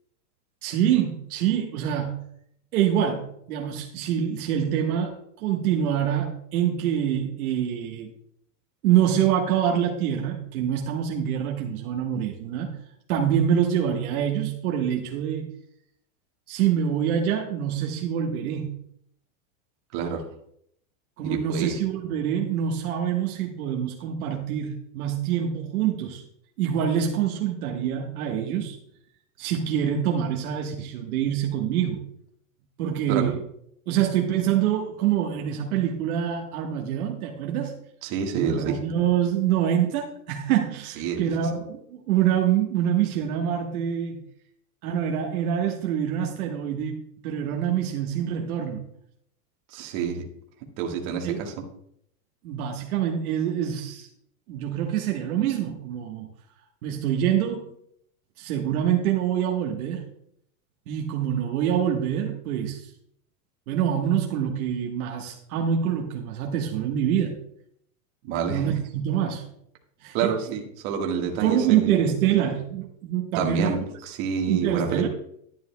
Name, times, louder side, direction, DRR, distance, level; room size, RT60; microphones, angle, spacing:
voice 1, 0.6-2.2 2.7-8.1 8.8-12.7 13.1-15.5 16.5-18.8 21.2-26.2 26.6-28.8 29.4-32.1 32.8-33.4 33.9-37.7 38.3-44.2 44.8-47.0 47.2-48.8 51.2-51.4 52.4-54.1 54.5-56.3 56.8-57.7 58.4-60.0 60.9-62.9 63.7-67.3 68.5-69.5 70.0-70.3 71.4-73.7 74.5-75.1, right 9 dB, 75° right, 1 dB, 1.4 m, -25 dB
voice 2, 19.9-20.2 21.2-21.7 33.1-33.3 38.0-38.7 41.0-41.3 49.7-50.2 50.8-51.5 68.2-68.6 70.1-72.0 73.3-75.1, right 6 dB, 50° right, 2 dB, 1.6 m, -28 dB
11.5 x 9.4 x 2.2 m, 0.71 s
supercardioid pair, 135°, 44 cm